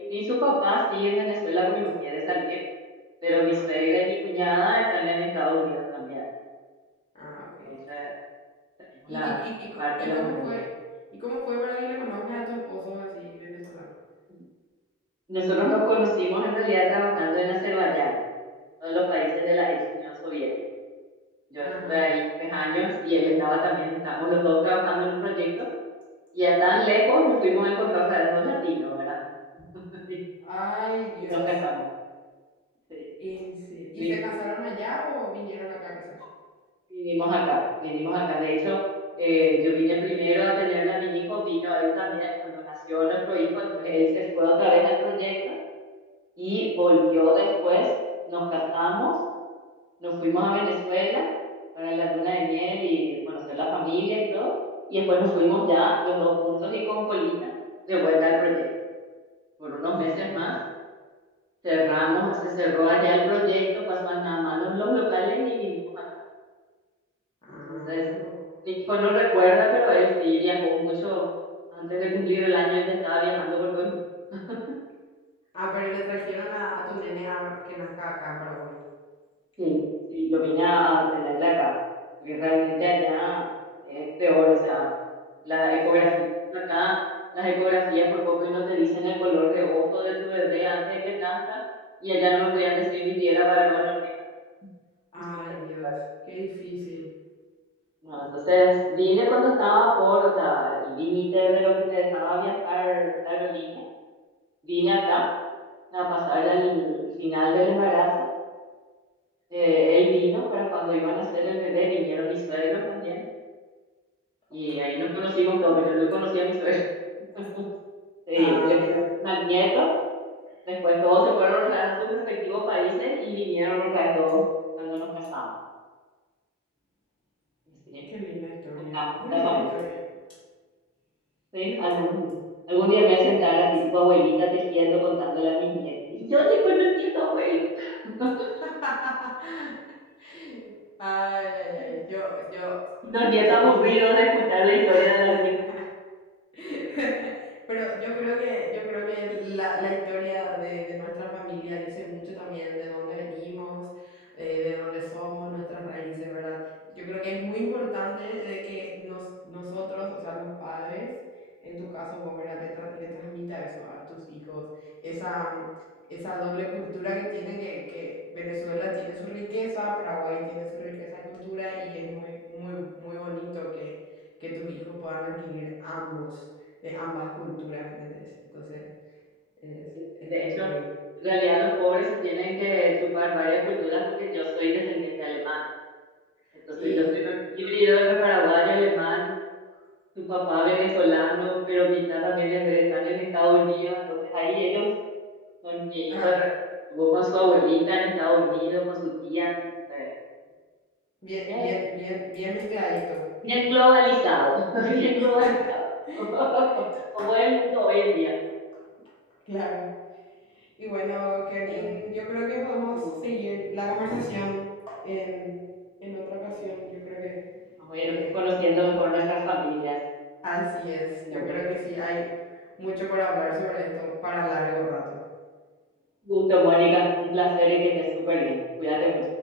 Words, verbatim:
Mi su papá sigue en la escuela porque no quiere salir, pero mi suegra y mi cuñada están en Estados Unidos también. Entonces, tenemos ¿Y y la y y co parte y de la cómo familia fue ahí. y cómo fue para que le conozcas a tu esposo así venezolano? Nosotros nos conocimos en realidad trabajando en Azerbaiyán, uno de los países de la ex Unión Soviética. Yo estuve Ajá. ahí tres años y él estaba también, estábamos los dos trabajando en un proyecto y a tan lejos nos fuimos a encontrar otra vez los latinos, ¿verdad? Ay, Y nos Dios. casamos. Sí, ¿En serio? ¿Y se sí. casaron allá o vinieron acá a casarse? Vinimos acá, vinimos acá. De hecho, eh, yo vine primero a tener a mi hijo, vino él también cuando nació nuestro hijo, después él se fue otra vez al proyecto y volvió después, nos casamos, nos fuimos a Venezuela para la luna de miel y conocer la familia y todo, y después nos fuimos ya los dos juntos y con Polina de vuelta al proyecto. Por unos meses más, cerramos, se cerró allá el proyecto, pasó a nada más los locales y vinimos acá. Entonces, Ah. mi hijo no recuerda, pero él sí viajó mucho. Antes de cumplir el año, él estaba viajando por todo el mundo. Ah, pero le trajeron a a tu nene a que nazca acá en Paraguay. Sí, sí, lo vine a tenerla acá, porque realmente allá es peor, o sea, la ecografía acá, las ecografías por poco y no te dicen el color de ojo de tu bebé antes de que nazca, y allá no me podían decir si era varón o nena. Ay, Dios, qué difícil. No, entonces vine cuando estaba por, o sea, el límite de lo que te dejaba viajar la aerolínea. Vine acá a pasar el final del embarazo. Eh, él vino para cuando iban a hacer el bebé, vinieron mis suegros también. Y ahí nos conocimos todos, yo no conocí a mi suegro. Sí, Ah, después mira. al nieto, después todos se fueron otra vez a sus respectivos países y vinieron otra vez todos cuando nos casamos. Sí, Qué linda historia, acá, muy la linda familia. historia. Sí, algún, algún día me voy a sentar así, tu abuelita tejiendo, contándole a mis nietos. Y yo te conocí a tu abuelo. Ay, ay, ay, yo yo Los nietos yo aburridos de escuchar la historia de la abuelita. Pero yo creo que yo creo que la la historia de de nuestra familia dice mucho también de dónde venimos, eh, de dónde somos, nuestras raíces, ¿verdad? Yo creo que es muy importante de que nos nosotros, o sea, los padres, en tu caso vos, ¿verdad? Le tra le transmita eso a tus hijos, esa mm, esa doble cultura que tienen, que que Venezuela tiene su riqueza, Paraguay tiene su riqueza de cultura, y es muy muy muy bonito que que tus hijos puedan adquirir ambos, de ambas culturas, ¿entendés? Entonces, es es De hecho, muy en realidad los pobres se tienen que chupar varias culturas porque yo soy descendiente alemana. Entonces yo soy y un híbrido entre paraguayo, alemán, su papá venezolano, pero mi tata también es de están en Estados Unidos. Entonces ahí ellos son mi hijo de ajá, estuvo con su abuelita en Estados Unidos, con su tía. eh, bien bien Es bien bien mezcladito. bien globalizado, bien globalizado. Como el mundo hoy en día. Claro. Y bueno, Bueno, Kerin, yo creo que podemos sí, seguir la conversación en en otra ocasión. Yo creo que, vamos a ir eh, conociendo mejor nuestras familias. así es. Yo creo que sí hay mucho por hablar sobre esto para largo rato. Gusto, Mónica, un placer y que estés súper bien. Cuídate mucho.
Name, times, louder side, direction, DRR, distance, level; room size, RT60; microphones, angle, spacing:
voice 1, 0.1-2.6 3.2-6.2 7.6-8.1 9.0-9.4 9.8-10.5 15.3-18.1 18.8-20.5 21.5-25.7 26.3-29.1 30.1-30.2 31.3-31.8 32.9-33.1 34.0-34.1 36.9-38.8 39.2-45.5 46.4-47.8 48.3-49.1 50.0-51.3 51.7-54.5 54.9-57.5 57.9-58.7 59.6-60.5 61.6-65.8 67.5-68.0 68.6-71.3 71.7-73.9 74.5-74.6 79.6-79.8 80.1-81.7 82.2-83.4 83.8-84.9 85.4-86.9 87.3-91.6 92.0-94.1 95.8-95.9 98.0-103.8 104.7-105.2 105.9-108.3 109.5-113.2 114.5-116.8 117.3-117.6 118.3-119.9 120.7-124.4 124.8-125.5 127.9-128.0 128.9-129.7 131.5-132.3 132.7-138.4 143.0-145.5 180.2-180.7 181.2-185.6 186.7-189.3 190.2-194.9 195.6-196.5 196.9-199.5 199.9-200.1 201.5-201.7 203.4-205.8 206.1-206.7 207.1-208.3 213.0-213.1 217.8-220.0 221.3-221.4 226.2-229.2, left 1 dB, 20° right, -8 dB, 1.1 m, -23 dB
voice 2, 7.1-7.7 9.1-10.7 11.1-13.9 21.6-22.1 29.9-30.0 30.4-31.5 33.2-36.2 59.9-60.5 67.5-68.5 75.5-78.7 85.9-86.1 95.1-96.0 96.3-97.1 106.3-106.6 114.5-114.8 117.4-117.5 118.4-119.0 128.1-130.0 131.7-132.2 138.3-142.9 143.5-143.7 144.9-145.8 146.5-161.1 161.6-164.7 165.0-165.7 166.1-174.0 174.4-176.4 176.8-178.9 179.6-179.9 180.2-180.9 186.8-187.0 196.1-196.4 201.2-203.3 205.1-205.7 206.1-206.3 206.7-206.9 207.2-207.3 208.7-208.8 209.5-209.9 210.6-215.6 216.0-217.4 218.0-218.4 220.4-225.2, left 1 dB, 25° left, -8 dB, 1.0 m, -32 dB
5.8 x 2.7 x 2.4 m, 1.4 s
head